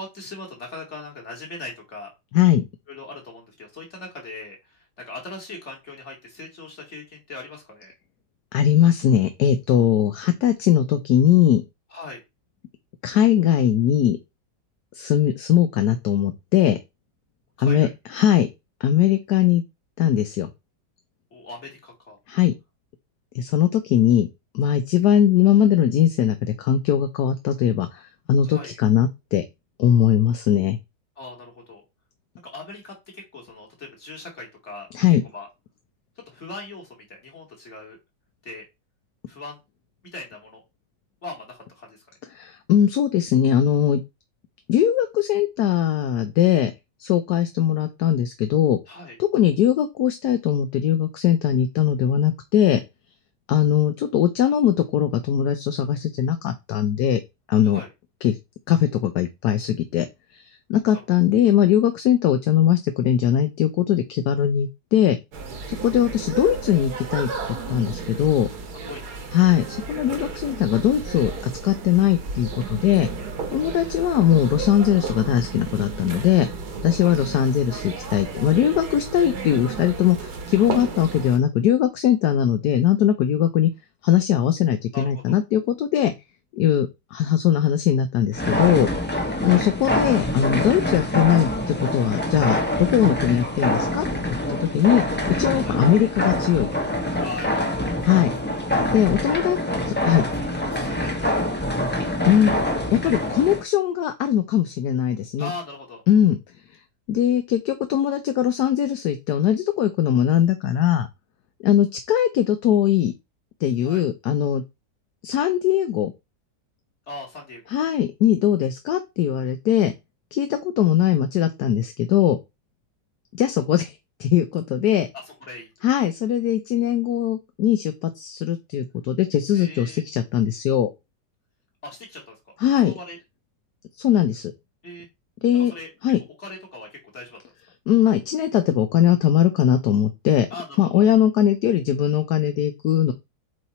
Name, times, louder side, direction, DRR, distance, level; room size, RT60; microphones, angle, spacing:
voice 1, 0.0-2.1 2.9-7.9 11.9-12.2 17.6-17.9 21.3-22.2 28.4-28.8 31.2-31.8 32.4-34.9 35.3-35.5 36.3-38.0 38.4-38.6 39.3-39.6 40.1-40.6 41.2-42.1 48.9-49.2 57.6-57.9 68.9-69.2 76.9-77.2 84.9-85.4 89.4-89.7 95.6-95.8 97.2-98.3 99.5-99.6 100.7-101.7 103.0-103.1 105.4-106.0 113.8-114.0 117.1-117.6 125.1-125.9 129.5-130.0 131.8-132.4 132.8-133.2 134.8-135.1 135.5-135.9 136.4-137.4 140.5-141.1, left 3 dB, 40° left, 0 dB, 2.5 m, -39 dB
voice 2, 2.3-2.6 8.5-11.6 13.0-14.2 14.9-16.8 17.6-18.5 18.8-19.6 20.0-20.5 22.3-22.5 23.3-24.3 24.5-29.4 29.8-30.8 34.9-35.2 42.3-44.0 44.7-46.7 47.0-48.8 49.2-52.8 53.5-57.2 57.5-57.8 58.2-58.4 58.7-60.1 60.3-65.2 65.7-67.3 67.7-68.5 69.3-71.3 71.6-73.1 73.5-76.5 76.8-83.7 84.0-86.1 86.5-88.9 89.4-94.0 94.5-96.7 98.0-98.3 98.8-99.6 99.8-100.2 102.3-102.6 102.9-105.5 106.1-106.4 107.1-111.1 111.6-113.1 113.6-114.6 115.2-116.1 117.7-119.9 120.3-122.4 123.3-125.1 125.8-130.9 132.6-132.9 134.0-134.5 135.4-135.7 136.0-136.2 137.9-140.5 140.8-143.1, left 10 dB, 70° left, 9 dB, 1.2 m, -20 dB
sound 1, 65.3-81.4, right 5 dB, 60° right, 1.6 m, -33 dB
sound 2, 88.3-103.6, left 1 dB, 10° left, 0.6 m, -25 dB
7.8 x 2.9 x 4.2 m, 0.23 s
omnidirectional pair, 1.9 m